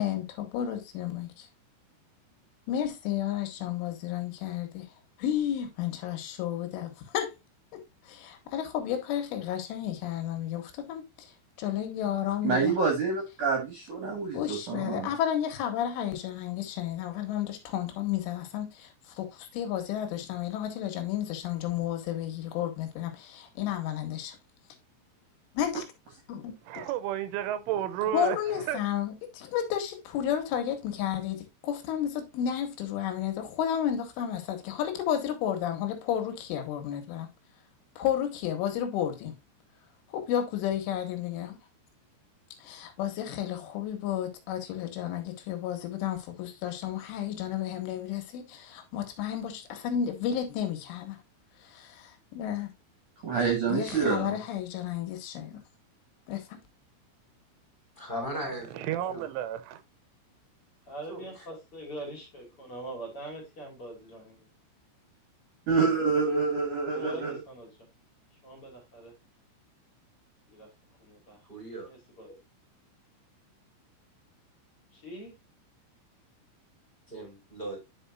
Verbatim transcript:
تو برو زیر مایک. مرسی آرش جان بازیران کردی. من چقدر شو بودم. آره خب یه کار خیلی قشنگی کردم دیگه. افتادم جلوی یاران. من این بازی قبلی شو نبودی تو. اولا یه خبر هیجان انگیز شنیدم. اولا من داشت تون تون میزد. اصلا فوکوسی بازی نداشتم. اینا آتیلا جان نمیذاشتم اینجا موضع بگیری قربونت برم. این اولندش. من با این چقدر پر رو نیستم. من داشتید پوریا رو تارگت میکردید. گفتم بذار نفت رو همینه. خودم انداختم وسط که حالا که بازی رو بردم. حالا پر رو کیه قربونت برم. پر رو کیه بازی رو بردیم. خب یا کوزایی کردیم دیگه. بازی خیلی خوبی بود آتیلا جان. اگه توی بازی بودم فوکوس داشتم و هیجانه به هم نمیرسید مطمئن باشید اصلا ولت نمیکردم. هیجانی چیه؟ خبر هیجان انگیز شنیدم. بفهم. خبر هیجان کامله. حالا بیا خواستگاریش بکنم آقا. دمت گرم بازی رو شما بالاخره رفتی خونه بخ پوریا چی؟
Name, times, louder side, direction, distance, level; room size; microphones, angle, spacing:
voice 1, 0.0-1.5 2.7-4.9 5.2-7.3 7.7-7.8 8.1-11.0 11.6-12.7 14.3-18.9 19.2-24.4 25.6-25.8 26.3-26.6 28.1-37.3 38.0-39.3 40.1-41.6 42.6-51.2 51.6-52.7 53.7-55.6 56.3-56.6, left 10 dB, 80° left, 3.8 m, -32 dB
voice 2, 12.4-15.1 53.2-54.3 65.7-67.4, right 5 dB, 60° right, 2.2 m, -27 dB
voice 3, 26.7-28.8 58.7-59.8, right 11 dB, 85° right, 3.1 m, -32 dB
voice 4, 58.0-59.3 61.1-61.3 71.5-71.9 77.1-77.8, right 1 dB, 10° left, 3.2 m, -38 dB
voice 5, 60.9-64.4 65.8-66.3 66.9-67.7 68.4-69.1 70.5-70.7 71.0-71.4 71.9-72.3 74.9-75.3, right 1 dB, 35° left, 2.7 m, -43 dB
9.8 x 5.6 x 2.5 m
omnidirectional pair, 5.7 m